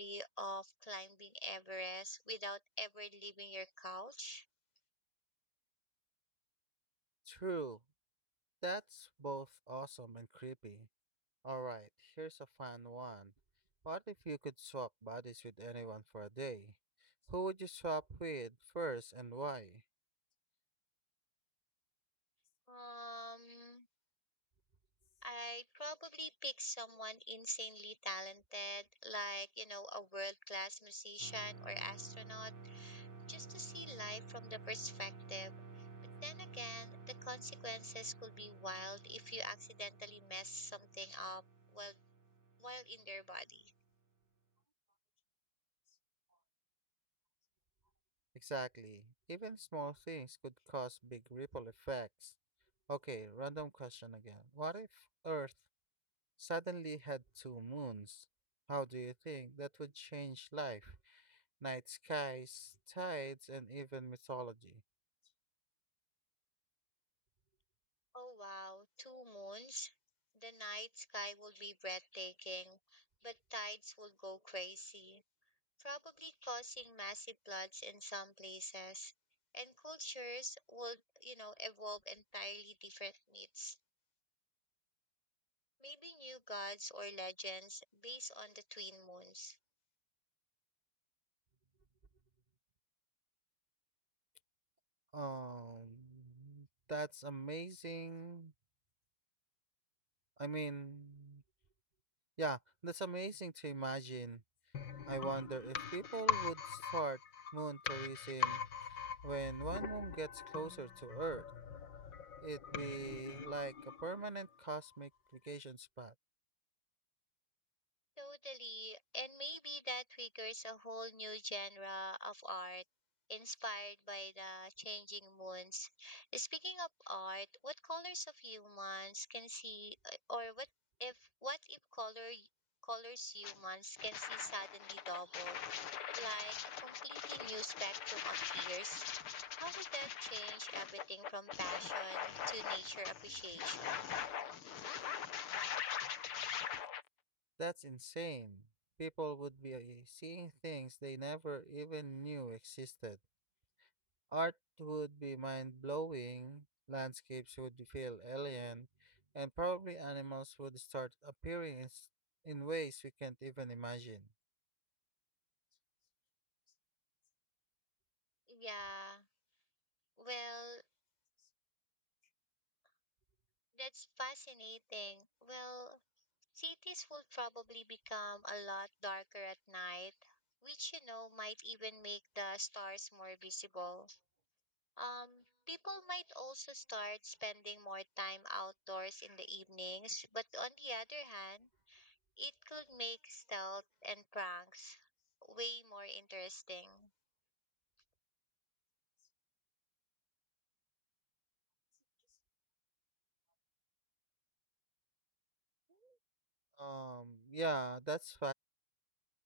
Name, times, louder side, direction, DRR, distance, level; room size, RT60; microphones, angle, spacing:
voice 1, 0.0-4.4 22.7-23.9 25.2-35.9 36.2-41.4 41.7-42.0 42.6-43.7 68.1-69.9 70.4-75.2 75.8-79.1 79.5-83.8 85.8-89.6 118.2-122.8 123.3-130.7 131.0-132.5 132.8-135.6 136.1-139.1 139.6-144.1 168.5-169.2 170.2-170.8 173.8-176.0 176.5-180.3 180.6-184.2 185.0-195.0 195.5-197.1, equal, 20° left, 1.6 m, -45 dB
voice 2, 7.2-7.8 8.6-10.9 11.4-13.3 13.8-16.7 17.0-19.8 48.4-49.0 49.3-52.3 52.9-55.5 56.4-58.2 58.7-64.8 95.1-98.5 100.4-101.4 102.4-104.4 105.1-107.2 107.5-111.4 112.4-113.7 114.0-116.1 147.6-148.6 149.0-153.2 154.3-162.1 162.4-164.3 206.0-206.1 206.8-208.5, right 3 dB, 25° right, 1.0 m, -43 dB
sound 1, 31.2-43.7, right 4 dB, 65° right, 4.3 m, -54 dB
sound 2, 104.7-114.4 114.8-114.9, left 7 dB, 60° left, 2.5 m, -42 dB
sound 3, 133.4-133.6 134.0-147.0, left 8 dB, 85° left, 2.6 m, -43 dB
open air
omnidirectional pair, 2.3 m